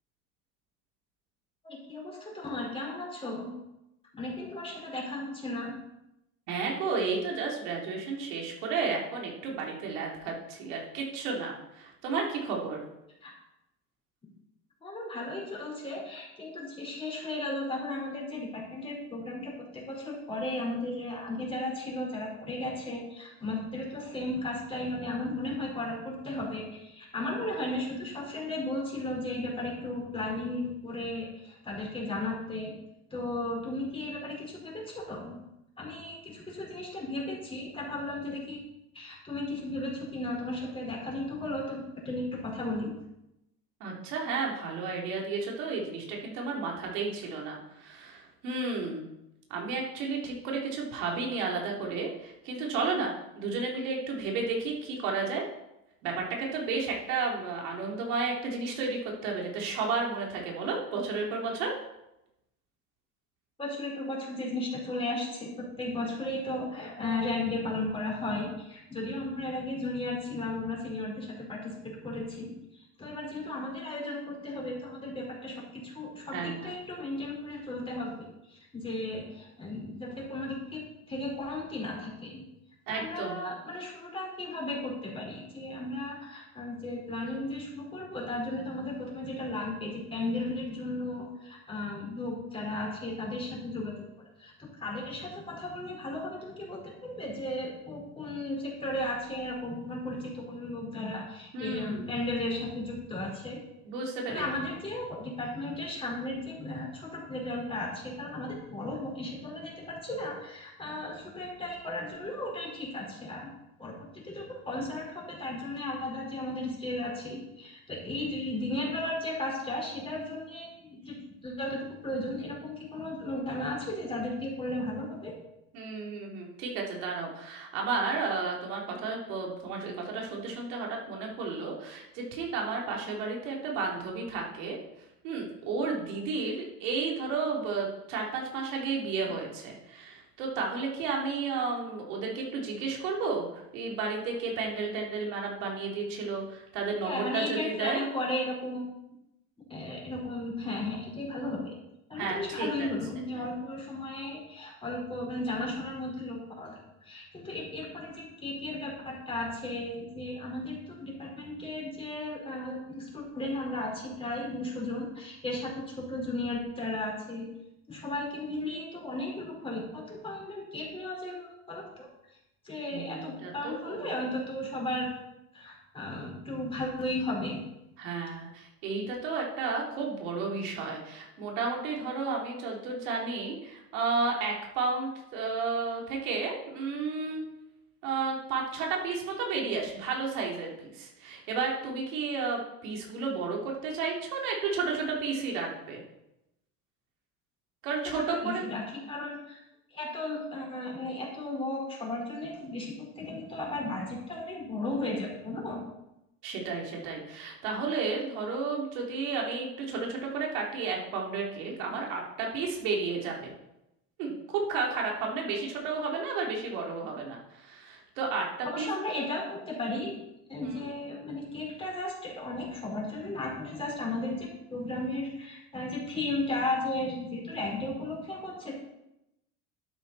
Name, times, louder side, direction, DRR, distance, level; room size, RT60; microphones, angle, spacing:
voice 1, 1.6-3.5 4.1-5.7 13.2-13.3 14.2-14.3 14.8-32.7 33.1-35.4 35.8-38.6 38.9-42.9 63.6-82.4 82.9-94.0 94.4-103.6 104.3-113.5 113.8-125.3 147.0-148.9 149.7-151.7 152.1-167.5 167.9-172.1 172.6-175.1 175.5-177.6 198.0-199.6 199.9-205.8 218.6-220.2 220.5-228.7, left 2 dB, 15° left, -2 dB, 4.5 m, -35 dB
voice 2, 6.5-12.8 43.8-49.1 49.5-55.4 56.0-61.7 76.3-76.7 82.9-83.4 101.5-102.0 103.8-104.4 125.7-134.8 135.2-148.0 152.2-152.9 172.9-174.1 178.0-187.4 188.0-196.0 197.8-198.6 206.4-213.5 214.2-218.5 218.8-218.9 220.6-220.8, right 4 dB, 85° right, -1 dB, 3.2 m, -32 dB
12.0 x 8.9 x 4.2 m, 0.87 s
cardioid pair, 125°, 35 cm